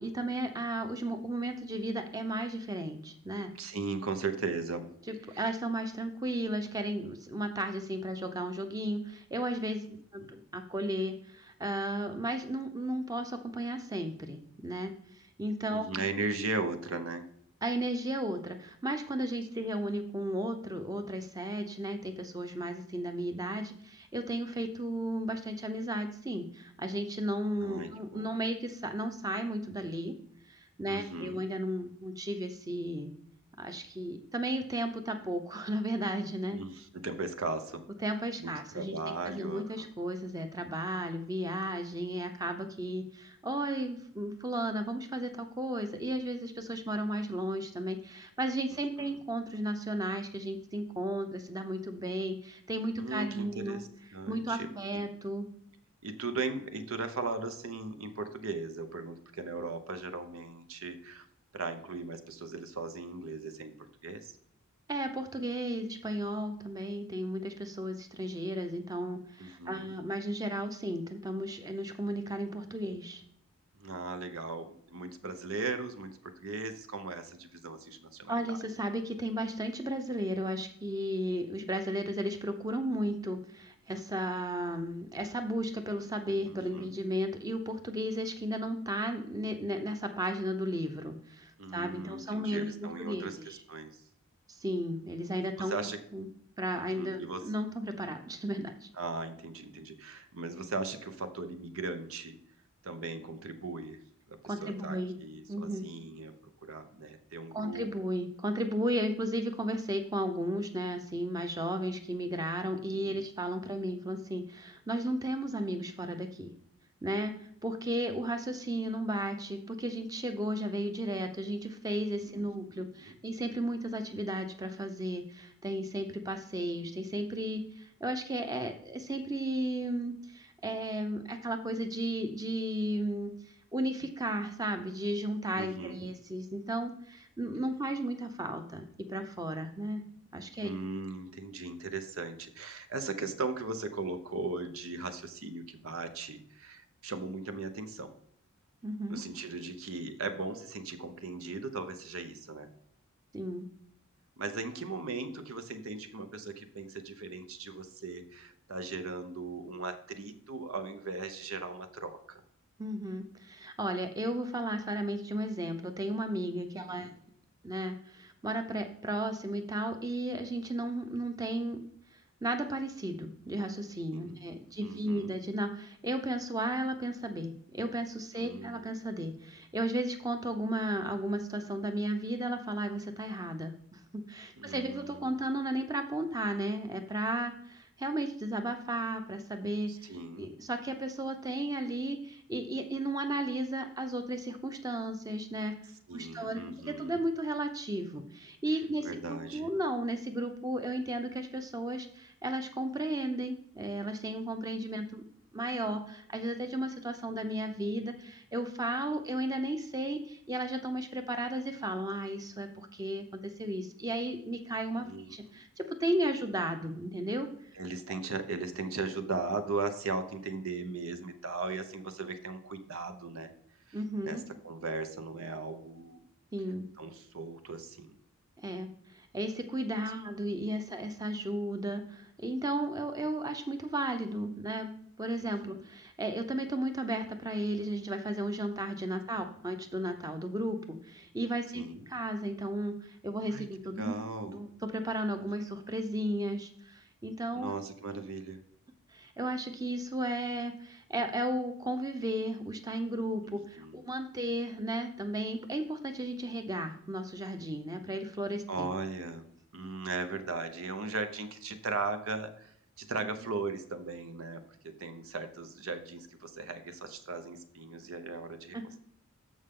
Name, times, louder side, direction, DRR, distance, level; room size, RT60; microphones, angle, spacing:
voice 1, 0.0-3.5 5.1-9.9 10.1-15.8 17.6-30.1 30.5-33.1 33.6-36.6 38.0-39.0 39.2-53.8 54.3-55.5 64.9-73.2 78.3-93.6 94.6-95.8 96.1-96.3 96.6-98.9 104.4-105.2 105.5-105.8 107.5-116.5 117.0-133.3 133.7-140.0 140.3-140.7 148.8-149.2 153.3-153.7 162.8-167.1 167.6-171.8 172.4-190.1 190.4-195.8 196.1-205.2 205.5-217.5 223.9-224.4 226.5-226.9 228.6-228.9 229.1-234.9 235.2-244.2 244.5-247.7 249.1-258.9 268.7-268.9, right 1 dB, 15° right, 8 dB, 0.7 m, -34 dB
voice 2, 3.5-4.9 5.3-5.5 9.9-10.3 15.7-17.3 27.6-28.3 30.9-31.4 36.5-37.8 38.4-39.9 48.7-49.2 53.0-54.7 56.0-61.3 61.5-64.3 69.4-69.9 73.8-78.6 86.5-86.9 91.6-93.9 95.6-96.0 96.7-97.5 98.9-102.4 102.8-104.0 104.3-106.3 106.6-107.9 112.9-113.2 122.2-122.5 122.7-123.1 135.5-136.1 140.6-148.1 149.1-152.7 154.4-162.4 166.9-167.1 174.1-174.4 174.8-175.3 178.3-178.9 184.6-185.4 189.9-190.5 196.1-197.2 199.0-199.7 215.0-215.6 217.7-223.5 223.9-224.0 224.2-226.2 227.0-228.1 235.4-235.9 239.3-239.4 241.7-242.1 243.4-243.6 244.0-244.6 245.4-245.5 247.5-248.6 253.4-254.0 258.7-259.5 259.7-262.7 263.0-268.8, right 3 dB, 85° right, 10 dB, 0.9 m, -38 dB
13.5 x 5.1 x 3.7 m, 0.67 s
head